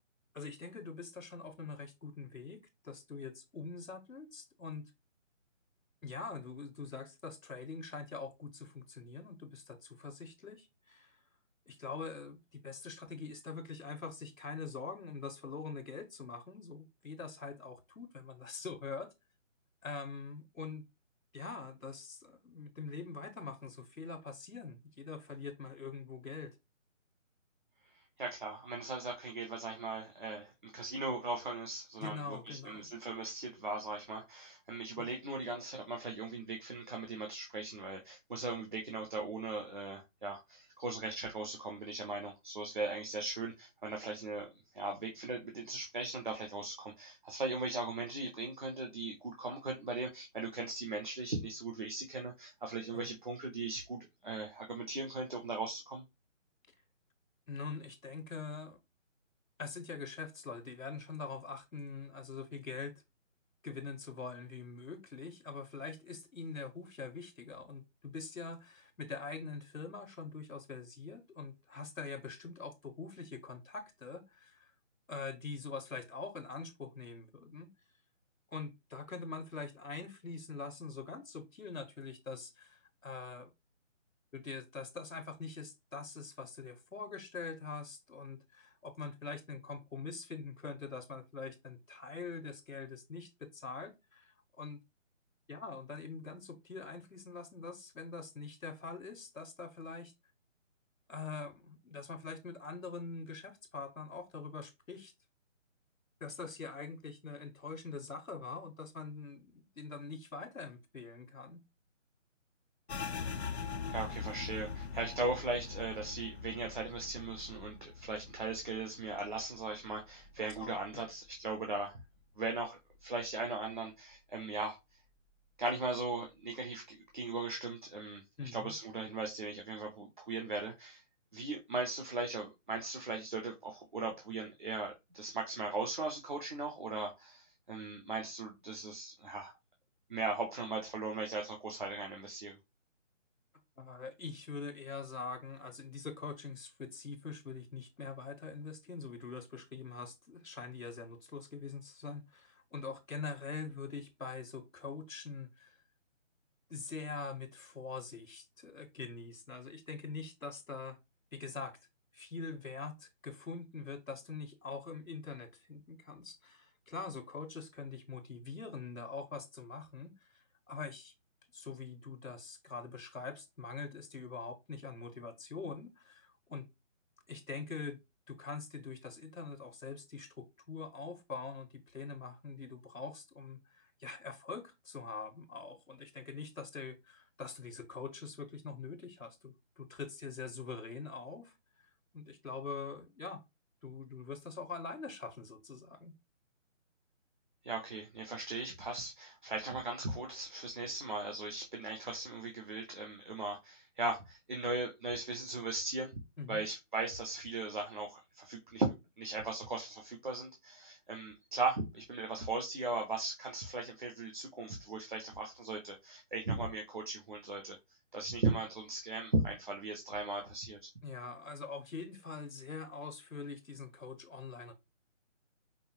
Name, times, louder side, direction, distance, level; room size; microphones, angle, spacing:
voice 1, 0.3-4.8 6.0-11.2 11.7-19.1 19.8-20.8 21.3-26.5 32.0-32.9 35.0-35.1 52.9-53.1 57.5-58.8 59.6-62.9 63.6-74.7 75.1-77.7 78.5-83.5 84.3-94.8 95.5-100.1 101.1-105.1 106.2-111.6 120.6-121.1 128.4-128.7 143.8-155.8 156.7-161.0 161.3-161.8 162.1-171.1 171.5-176.7 177.3-178.0 178.3-191.5 192.1-193.4 193.8-196.1 206.4-206.6 221.0-224.7, left 5 dB, 90° left, 1.3 m, -44 dB
voice 2, 28.2-44.5 44.7-56.0 113.9-122.0 122.4-124.8 125.6-131.0 131.3-139.5 140.1-142.6 197.6-206.2 206.5-208.9 209.2-217.8 218.1-220.9, right 3 dB, 40° right, 0.9 m, -38 dB
sound 1, 112.9-122.3 122.6-123.8 124.1-124.6 125.1-125.7, left 5 dB, 60° left, 0.5 m, -44 dB
5.3 x 2.6 x 2.8 m
hypercardioid pair, 175°, 39 cm